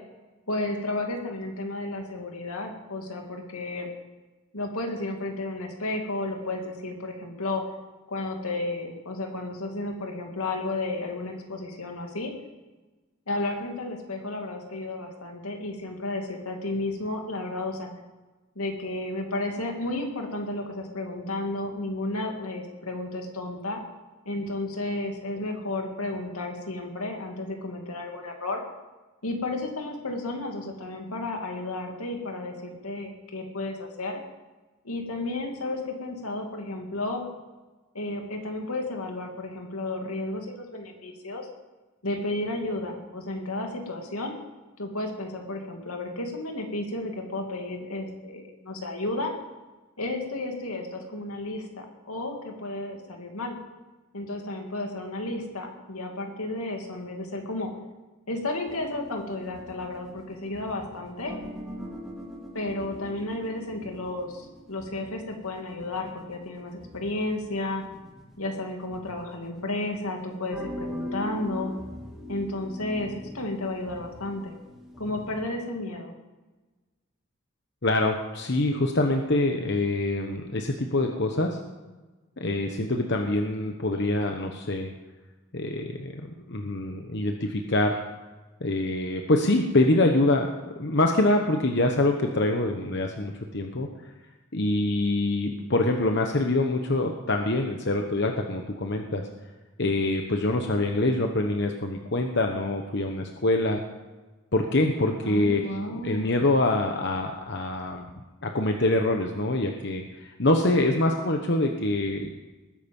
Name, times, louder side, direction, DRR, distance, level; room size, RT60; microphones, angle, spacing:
voice 1, 0.5-3.9 4.5-7.6 8.1-12.3 13.3-17.9 18.6-23.8 24.2-28.6 29.2-34.2 34.8-37.2 37.9-41.5 42.0-44.4 44.8-49.3 50.0-53.6 54.1-57.7 58.3-61.4 62.5-67.8 68.4-71.7 72.3-74.5 75.0-76.1 105.2-106.3, left 2 dB, 80° left, 2 dB, 2.7 m, -32 dB
sound 1, 58.7-69.8 70.5-75.4, left 1 dB, ahead, 2.6 m, -42 dB
voice 2, 77.8-81.6 82.4-84.9 85.5-86.2 86.5-88.0 88.6-90.5 90.8-93.9 94.5-99.2 99.8-103.8 104.5-108.1 108.4-112.3, left 2 dB, 50° left, 3 dB, 1.1 m, -25 dB
20.5 x 9.8 x 5.5 m, 1.2 s
head